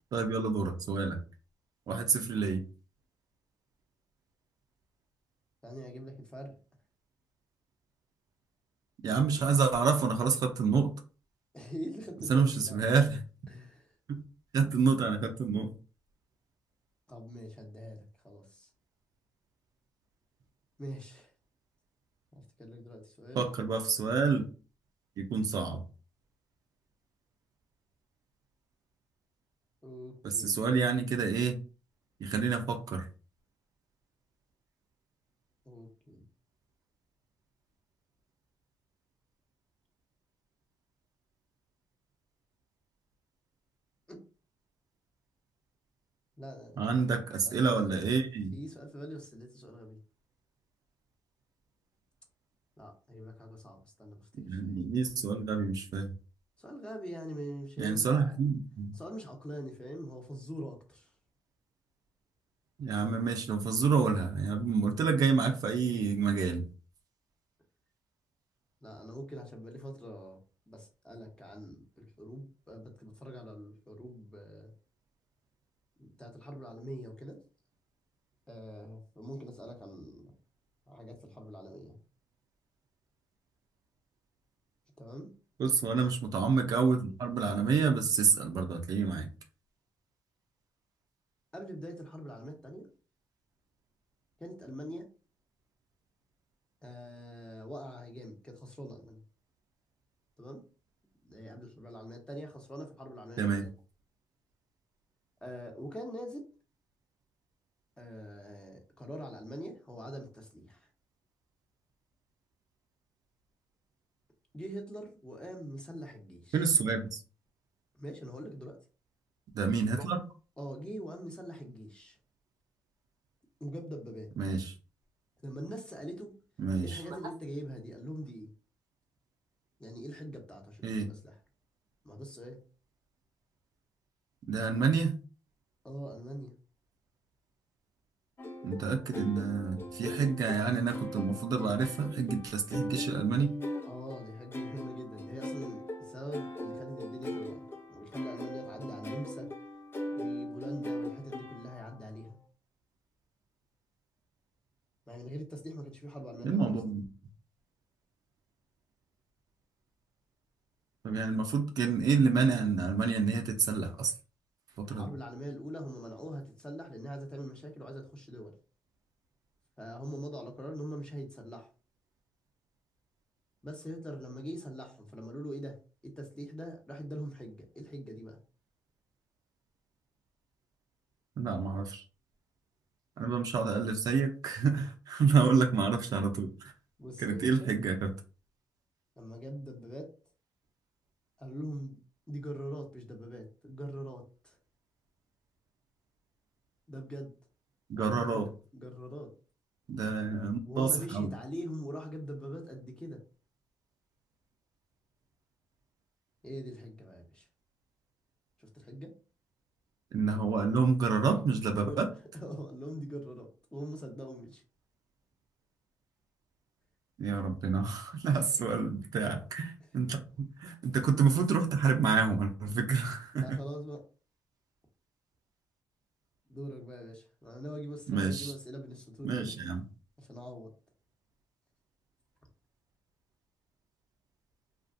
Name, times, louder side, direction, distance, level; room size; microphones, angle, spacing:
voice 1, 0.1-1.2 1.9-2.6 9.0-10.9 12.3-13.2 14.1-14.2 14.5-15.7 23.4-24.5 25.2-25.8 30.2-31.6 32.2-33.1 46.8-48.6 54.3-56.1 57.8-58.9 62.8-66.6 85.6-89.3 103.4-103.7 116.5-117.2 119.5-120.2 124.4-124.7 126.6-127.0 130.8-131.1 134.5-135.2 138.6-143.5 156.4-157.0 161.0-164.1 164.8-165.1 181.4-182.0 183.2-186.7 187.2-188.1 197.9-198.5 199.9-201.3 210.1-212.1 217.2-223.6 228.1-228.5 229.2-229.8, right 5 dB, 70° right, 0.5 m, -29 dB
voice 2, 5.6-6.6 11.5-13.0 13.5-14.0 17.1-18.7 20.8-21.3 22.3-23.5 29.8-30.6 35.7-36.3 44.1-44.2 46.4-46.8 47.4-48.0 48.5-50.0 52.8-54.8 56.6-58.3 58.9-61.1 68.8-70.4 70.7-74.7 76.0-77.4 78.5-80.3 80.9-82.0 85.0-85.3 91.5-92.9 94.4-95.1 96.8-99.2 100.4-100.6 101.2-103.7 105.4-106.4 108.0-110.9 114.5-116.6 117.9-118.8 120.6-122.2 123.6-124.3 125.4-126.3 126.8-128.5 129.8-131.3 132.0-132.6 135.8-136.5 143.9-149.5 150.1-152.4 155.1-156.8 164.8-168.5 169.8-171.7 173.6-175.8 176.0-178.4 184.7-184.9 187.0-187.7 189.2-190.1 191.4-192.0 192.3-194.6 196.9-197.3 198.0-199.3 200.6-203.2 206.4-207.5 208.6-209.1 211.8-212.0 212.3-214.6 218.3-218.6 223.3-224.0 226.5-229.6 230.2-230.7, equal, 15° left, 1.0 m, -43 dB
sound 1, 138.4-152.0, left 1 dB, 35° left, 0.6 m, -40 dB
2.5 x 2.4 x 2.5 m
supercardioid pair, 60°, 7 cm